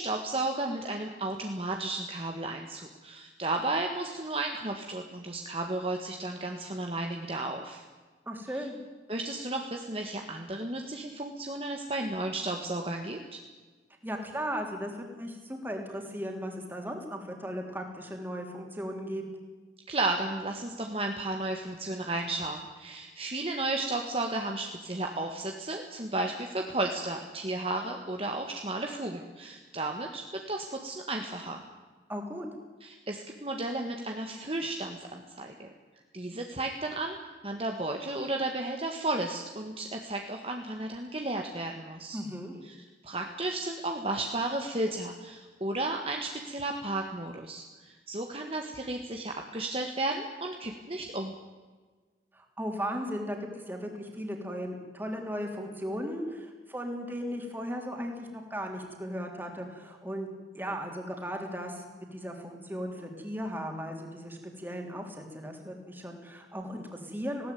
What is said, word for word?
Staubsauger mit einem automatischen Kabeleinzug. Dabei musst du nur einen Knopf drücken und das Kabel rollt sich dann ganz von alleine wieder auf. Ach schön. Möchtest du noch wissen, welche anderen nützlichen Funktionen es bei neuen Staubsaugern gibt? Ja klar, also das würde mich super interessieren, was es da sonst noch für tolle praktische neue Funktionen gibt. Klar, dann lass uns doch mal ein paar neue Funktionen reinschauen. Viele neue Staubsauger haben spezielle Aufsätze, zum Beispiel für Polster, Tierhaare oder auch schmale Fugen. Damit wird das Putzen einfacher. Oh gut. Es gibt Modelle mit einer Füllstandsanzeige. Diese zeigt dann an, wann der Beutel oder der Behälter voll ist und er zeigt auch an, wann er dann geleert werden muss. Mhm. Praktisch sind auch waschbare Filter oder ein spezieller Parkmodus. So kann das Gerät sicher abgestellt werden und kippt nicht um. Oh Wahnsinn, da gibt es ja wirklich viele tolle, tolle neue Funktionen, von denen ich vorher so eigentlich noch gar nichts gehört hatte. Und ja, also gerade das mit dieser Funktion für Tierhaare, also diese speziellen Aufsätze, das würde mich schon auch interessieren. Und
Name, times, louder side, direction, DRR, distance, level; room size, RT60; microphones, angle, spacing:
voice 1, 0.0-7.8 8.5-8.7 9.1-13.2 19.9-30.2 30.5-31.6 32.8-35.7 36.1-37.2 37.4-42.2 42.6-42.7 43.0-51.3, right 2 dB, 35° right, 2 dB, 1.7 m, -33 dB
voice 2, 8.3-8.8 14.0-19.2 32.1-32.5 42.1-42.5 52.3-53.4 53.7-60.3 60.5-67.5, equal, 10° right, 2 dB, 3.5 m, -36 dB
19.5 x 17.5 x 9.4 m, 1.4 s
head